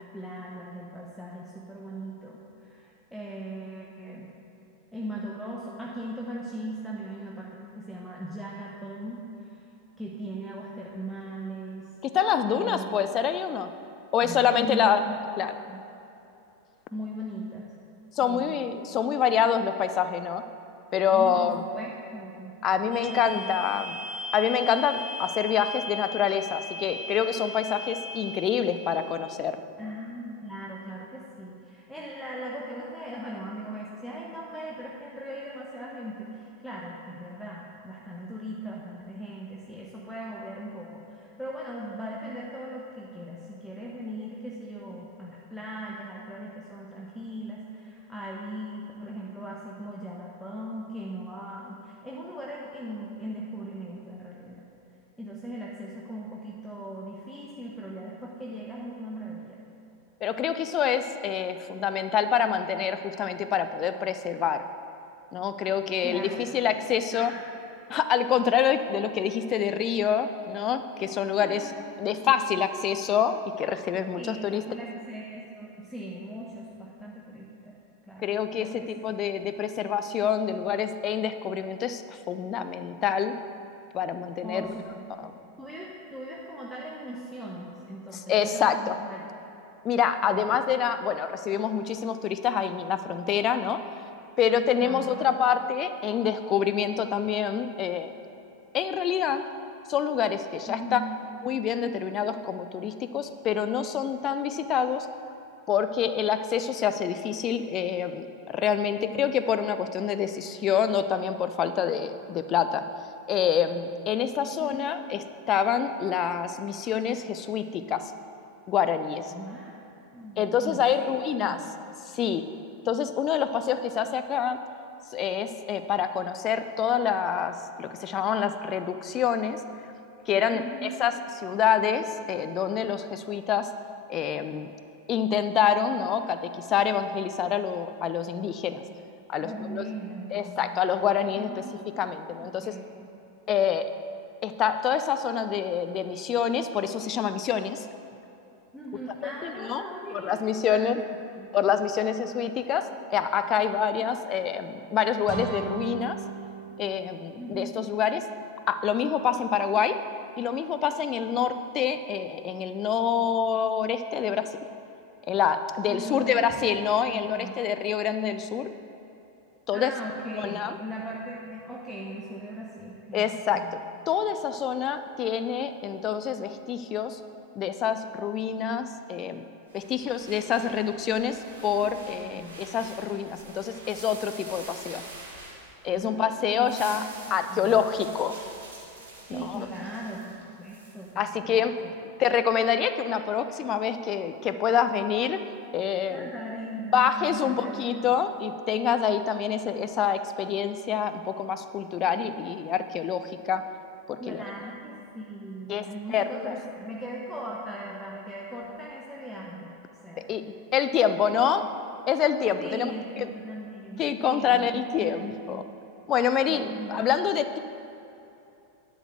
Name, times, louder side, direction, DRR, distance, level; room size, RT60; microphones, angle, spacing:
voice 1, 0.0-4.3 4.9-9.6 10.0-11.9 12.5-13.0 14.2-15.1 15.7-15.8 16.9-17.6 18.2-18.6 21.1-22.5 22.8-23.6 29.8-54.6 55.2-59.6 66.0-66.5 67.1-67.4 71.4-71.9 72.2-72.3 74.2-77.8 78.1-78.3 78.6-78.9 84.4-85.0 85.6-89.2 90.2-90.4 94.8-95.3 100.7-101.1 108.9-109.0 114.4-114.9 119.3-119.8 120.1-121.6 130.5-131.1 139.3-140.8 141.4-142.1 142.4-143.1 148.7-151.0 151.4-151.5 154.0-154.1 157.4-157.7 165.9-166.6 167.1-167.6 169.7-173.8 179.9-180.1 180.4-180.5 181.8-181.9 182.2-182.5 185.9-187.0 187.5-187.9 189.3-192.0 196.0-197.9 204.2-209.7 210.0-210.2 211.2-211.5 212.6-215.7 216.4-217.1, right 1 dB, ahead, -5 dB, 1.1 m, -39 dB
voice 2, 12.0-13.7 14.1-15.0 15.4-15.5 18.2-20.4 20.9-21.6 22.6-24.0 24.3-29.6 60.2-64.6 65.3-67.3 67.9-71.7 72.0-74.6 78.2-83.4 83.9-84.7 85.2-85.3 88.3-88.9 89.8-93.8 94.4-98.1 98.7-99.4 99.9-101.0 101.4-105.1 105.7-112.8 113.3-118.1 118.7-119.3 120.4-121.6 122.1-122.5 122.9-124.6 125.1-129.6 130.3-131.1 131.4-133.7 134.1-134.7 135.1-138.8 139.3-139.8 140.3-141.6 142.0-142.7 143.5-143.8 144.4-147.9 149.2-149.8 150.1-151.0 151.5-156.2 156.8-158.2 158.7-160.0 160.4-164.5 165.3-168.7 169.7-169.9 170.3-170.8 173.1-173.7 174.1-177.2 177.6-179.4 179.7-185.0 185.8-187.0 187.3-188.3 189.3-189.7 191.2-191.7 192.2-195.4 195.7-196.3 196.9-203.6 204.1-204.4 205.7-205.9 206.1-206.5 210.3-210.4 210.7-211.6 212.1-213.3 214.0-215.6 216.1-217.6, left 8 dB, 30° left, 10 dB, 0.5 m, -26 dB
sound 1, 22.9-29.2, left 3 dB, 35° right, 2.2 m, -37 dB
sound 2, 155.2-158.0, right 5 dB, 20° right, 1.6 m, -36 dB
sound 3, 179.7-186.1 186.4-191.1, right 2 dB, 65° right, 1.8 m, -46 dB
11.0 x 4.0 x 7.6 m, 2.9 s
figure-of-eight pair, 90°, 0 cm